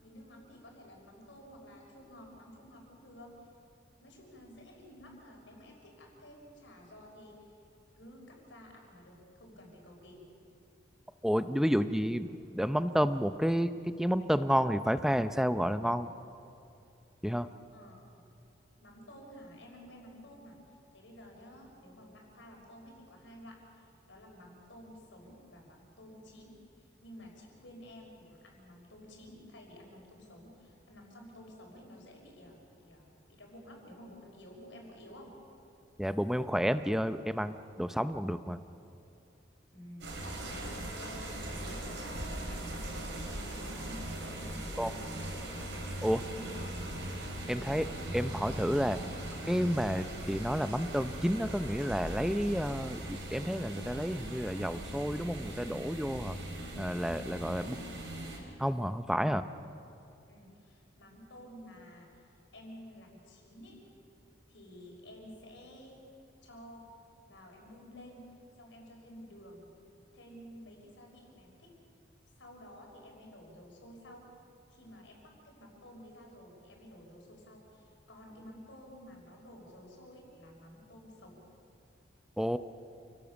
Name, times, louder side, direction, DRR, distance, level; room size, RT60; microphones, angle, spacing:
voice 1, 0.0-3.4 4.0-7.5 7.9-10.3 17.7-18.3 18.8-35.4 39.7-43.3 43.6-45.7 46.1-47.0 47.5-47.8 57.5-57.9 59.2-59.3 60.3-63.8 64.5-66.1 66.4-67.0 67.3-68.3 68.6-69.7 70.1-71.8 72.4-74.3 74.7-81.4, equal, 90° left, 0 dB, 5.9 m, -52 dB
voice 2, 11.2-16.1 17.2-17.5 36.0-38.6 44.8-44.9 46.0-46.2 47.5-47.8 48.1-49.0 49.5-56.4 56.8-57.8 58.6-59.4 82.4-82.6, equal, 5° right, 11 dB, 0.6 m, -30 dB
sound 1, 40.0-58.4, right 1 dB, 80° right, 4.4 m, -40 dB
29.5 x 17.0 x 7.1 m, 2.7 s
head